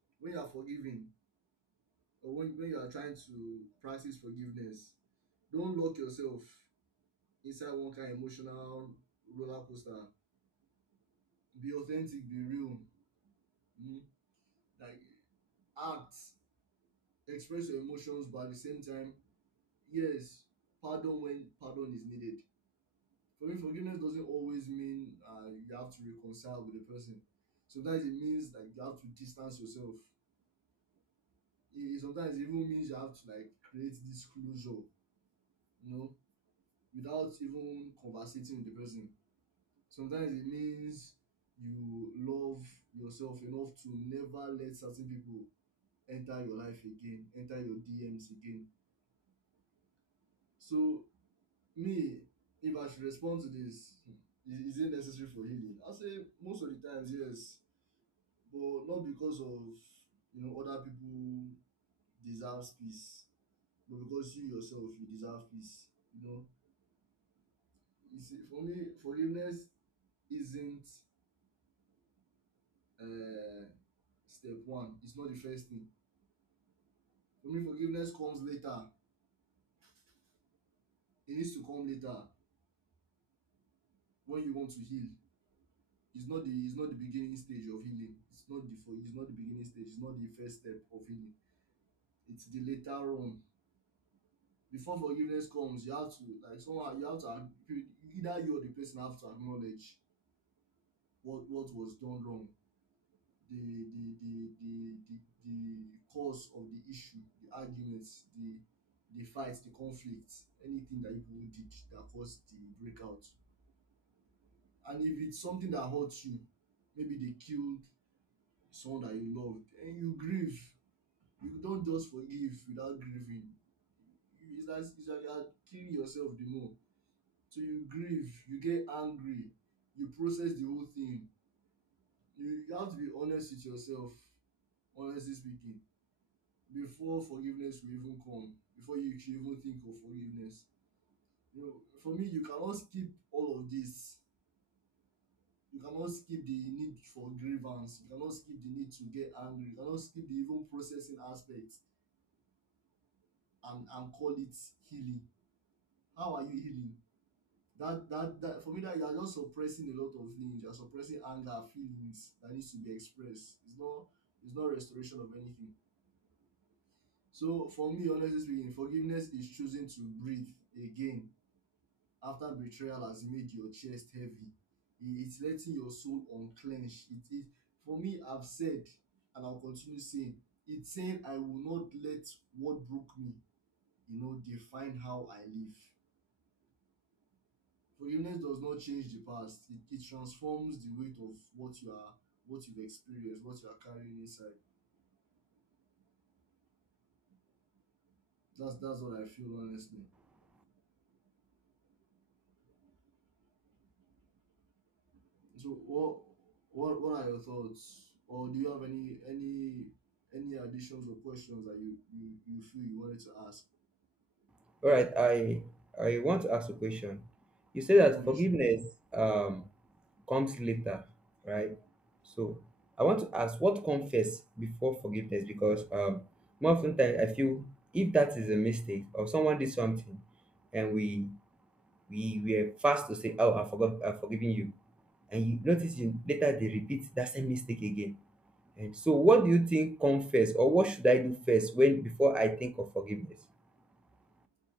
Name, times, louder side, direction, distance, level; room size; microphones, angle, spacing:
voice 1, 0.2-1.1 2.2-4.9 5.5-6.6 7.4-9.0 9.2-10.1 11.5-12.8 13.8-14.1 14.8-15.2 15.8-16.3 17.3-19.2 19.9-20.4 20.8-22.4 23.4-27.2 27.7-30.0 31.7-34.9 35.8-36.1 36.9-39.1 39.9-41.1 41.6-45.5 46.1-48.7 50.6-51.1 51.8-52.3 52.6-54.2 54.5-57.6 58.5-60.0 60.3-61.6 62.2-63.2 63.9-65.8 66.1-66.5 68.0-69.6 70.3-71.0 73.0-73.8 74.3-75.9 77.4-78.9 79.8-79.9 81.3-82.3 84.3-85.2 86.1-91.3 92.3-93.4 94.7-99.9 101.2-102.5 103.5-108.6 109.1-113.3 114.8-116.4 116.9-117.9 118.7-120.7 121.4-123.5 124.0-124.1 124.4-126.7 127.5-129.5 129.9-131.3 132.4-134.3 134.9-135.8 136.7-140.6 141.5-144.2 145.7-151.7 153.6-155.2 156.2-157.0 157.8-164.1 164.4-165.7 167.3-171.3 172.2-174.5 175.0-177.5 177.8-179.0 179.3-180.4 180.7-183.4 184.1-185.9 188.0-192.1 192.5-194.6 198.6-200.1 205.5-206.3 206.7-209.9 210.3-213.6 218.1-218.4, right 5 dB, 85° right, 1.8 m, -41 dB
voice 2, 214.8-217.2 217.7-219.7 220.3-221.0 221.4-221.8 222.3-222.6 223.0-226.2 226.6-230.2 230.7-231.4 232.1-234.7 235.3-238.2 238.8-243.4, right 2 dB, 5° right, 0.5 m, -29 dB
4.2 x 3.5 x 2.9 m
wide cardioid pair, 125°, 43 cm